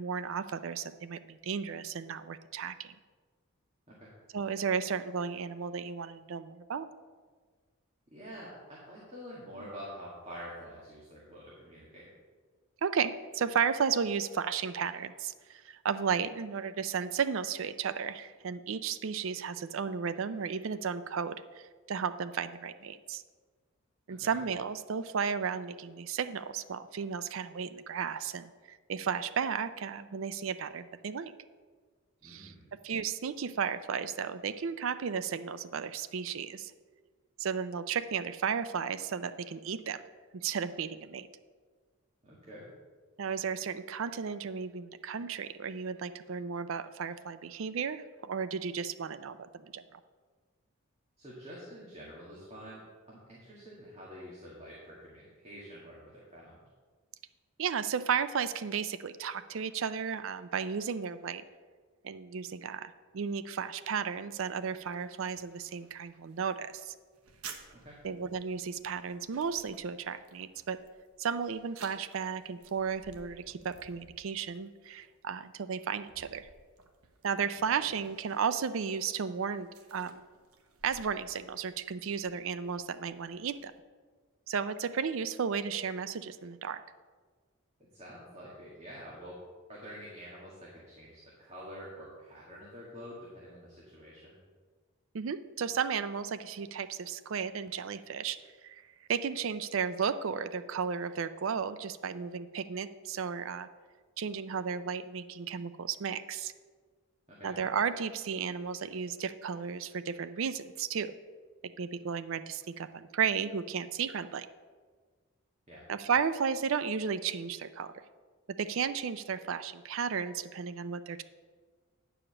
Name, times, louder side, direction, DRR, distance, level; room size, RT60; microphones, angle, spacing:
voice 1, 0.0-2.9 4.3-6.9 9.6-9.7 12.8-23.2 24.1-31.3 32.2-32.5 32.8-36.7 37.4-40.0 40.4-41.3 43.2-50.0 57.6-61.4 62.0-66.9 68.0-70.8 71.2-76.5 77.2-80.2 80.8-83.7 84.5-86.8 95.1-98.4 98.6-98.8 99.1-103.7 104.2-106.5 107.4-111.1 111.8-114.5 115.9-117.9 118.6-121.2, right 6 dB, 65° right, 13 dB, 0.4 m, -34 dB
voice 2, 8.1-12.1 24.1-24.3 32.2-32.7 42.2-42.7 51.2-56.5 67.8-68.0 77.8-77.9 87.9-89.4 89.7-94.4 107.3-107.5 115.7-115.8, equal, 30° right, -7 dB, 2.0 m, -47 dB
Eating a chocolate coated ice cream, 64.3-83.8, right 6 dB, 90° right, 1.0 m, -56 dB
10.0 x 4.9 x 7.0 m, 1.5 s
head